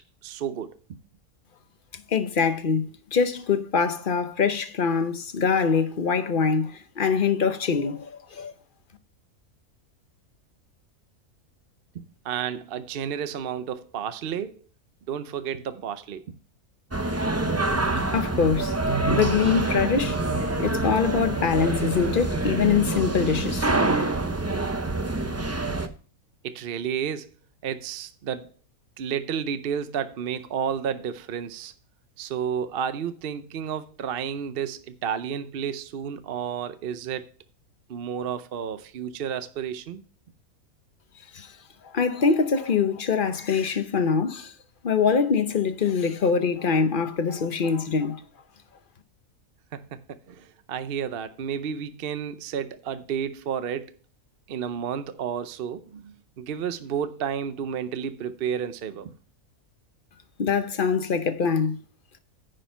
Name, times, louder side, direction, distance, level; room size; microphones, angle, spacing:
voice 1, 0.2-1.0 11.9-14.6 15.1-16.4 26.4-27.3 27.6-28.5 29.0-31.7 32.2-37.3 37.9-40.0 49.7-54.0 54.5-59.1, right 8 dB, 50° right, 0.7 m, -31 dB
voice 2, 2.1-8.5 18.1-18.8 19.1-20.2 20.6-23.7 41.3-41.5 41.9-44.5 44.8-48.2 60.4-61.8, left 5 dB, 45° left, 0.8 m, -24 dB
classroom ambience, 16.9-25.9, right 2 dB, 20° right, 0.4 m, -26 dB
10.0 x 5.1 x 5.5 m
omnidirectional pair, 1.5 m